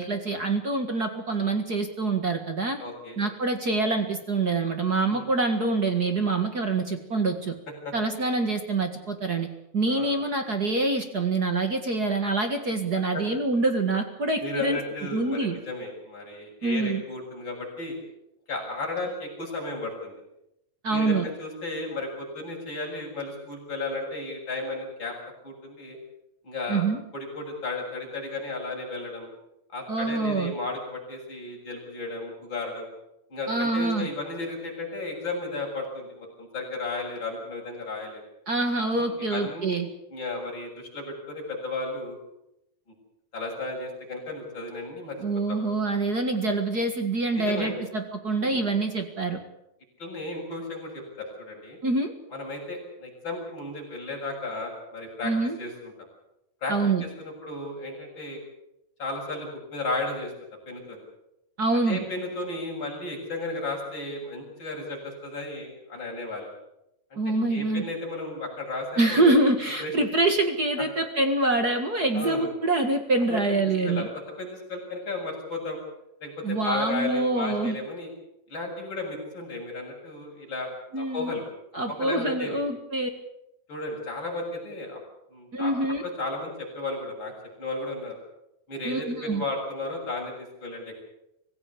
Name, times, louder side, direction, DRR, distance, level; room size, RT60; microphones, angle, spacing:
voice 1, 0.0-2.8 3.2-7.5 7.9-9.5 9.7-14.8 15.1-15.5 16.6-17.0 20.8-21.3 26.7-27.0 29.9-30.5 33.5-34.1 38.5-39.9 45.2-49.4 51.8-52.1 55.2-55.6 56.7-57.0 61.6-62.0 67.2-67.8 69.0-74.1 76.4-77.8 80.9-81.3 81.7-83.1 85.5-86.0 88.8-89.4, right 2 dB, 40° right, 6 dB, 1.5 m, -25 dB
voice 2, 2.8-3.2 5.1-5.3 7.8-7.9 9.9-10.2 13.1-13.2 14.4-18.0 18.5-20.1 20.9-25.1 25.4-26.0 26.4-26.8 27.1-29.3 29.7-32.9 33.3-38.2 39.0-39.8 40.1-42.2 43.3-45.2 45.5-45.6 47.3-47.8 48.4-48.7 50.0-51.8 52.3-55.3 55.6-55.9 56.6-56.7 57.0-58.4 59.0-60.3 60.7-61.0 61.9-66.5 67.1-69.3 69.8-69.9 70.8-70.9 72.1-72.5 73.2-74.1 74.4-75.8 76.2-78.1 78.5-81.4 81.9-82.6 83.7-85.0 85.3-85.7 86.2-88.2 88.7-90.9, left 2 dB, 30° left, -1 dB, 8.2 m, -34 dB
25.5 x 16.5 x 8.5 m, 0.84 s
omnidirectional pair, 4.3 m